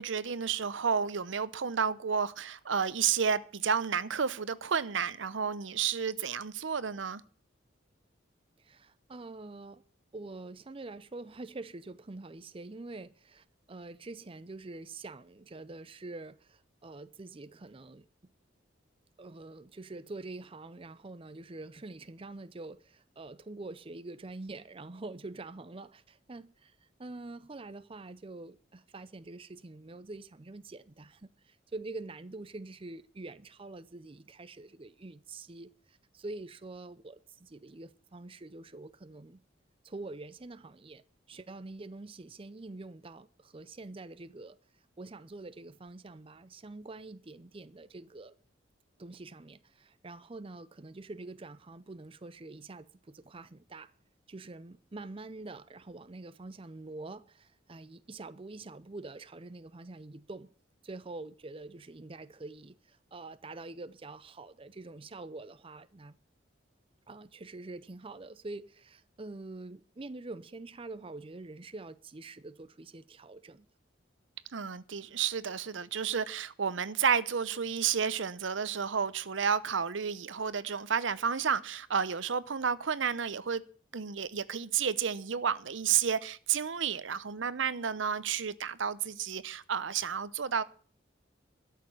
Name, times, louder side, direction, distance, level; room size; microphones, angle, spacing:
voice 1, 0.0-7.2 74.5-83.6 83.9-90.6, right 7 dB, 75° right, 0.7 m, -31 dB
voice 2, 8.6-9.8 10.1-18.1 19.2-39.4 39.8-41.0 41.3-44.6 45.0-48.3 49.0-53.9 54.3-60.5 60.8-66.2 67.1-73.7, right 2 dB, 30° right, 0.6 m, -45 dB
13.0 x 6.7 x 10.0 m
head